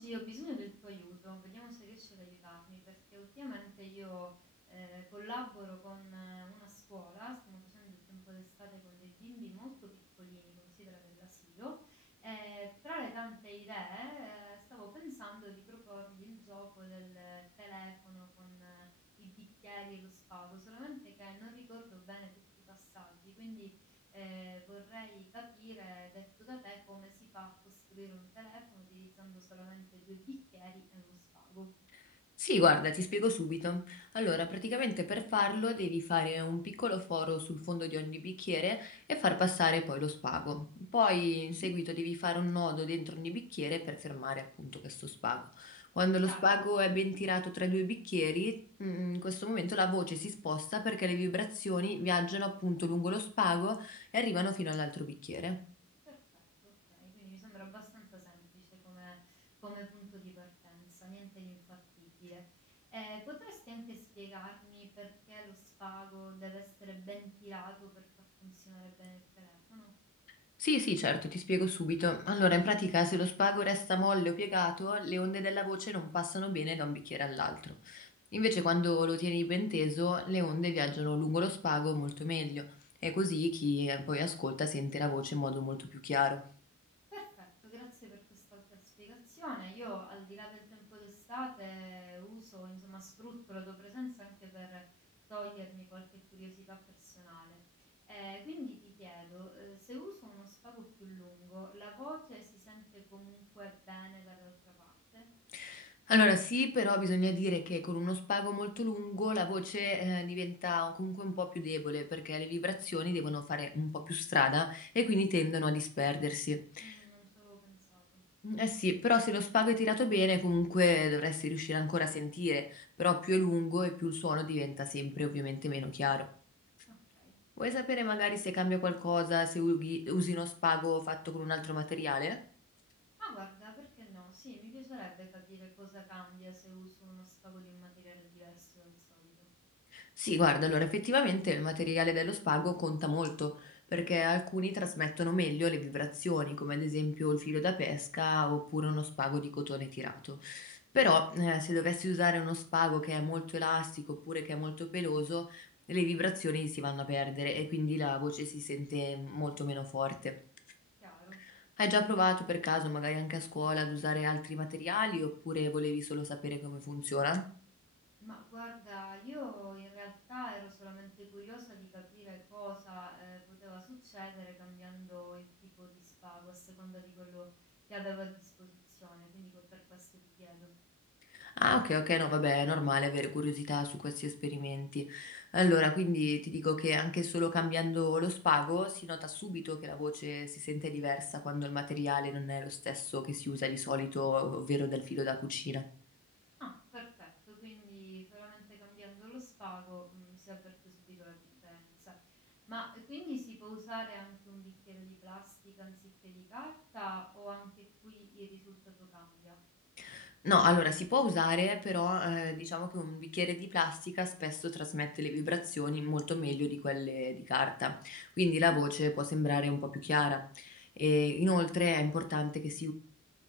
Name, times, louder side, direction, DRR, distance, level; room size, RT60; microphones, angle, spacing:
voice 1, 0.0-2.8 3.1-4.3 4.7-9.7 10.2-18.9 19.2-22.3 22.7-31.7 41.5-41.7 46.2-46.6 56.1-61.6 62.0-68.0 68.4-69.9 78.5-78.6 78.9-79.1 87.1-96.0 96.3-97.6 98.1-105.3 116.8-118.2 126.9-127.4 133.2-139.5 151.5-151.8 161.0-161.4 168.2-175.5 175.8-180.1 180.4-180.7 196.6-205.9 206.2-207.7 208.0-209.6 218.5-218.8, equal, 5° left, -7 dB, 0.8 m, -49 dB
voice 2, 32.4-48.5 48.8-55.6 70.6-82.6 83.0-86.4 105.5-117.0 118.4-126.3 127.6-132.4 139.9-160.4 161.8-167.4 181.4-195.9 210.0-222.9, left 3 dB, 40° left, 8 dB, 0.4 m, -32 dB
4.5 x 2.0 x 4.2 m, 0.43 s
head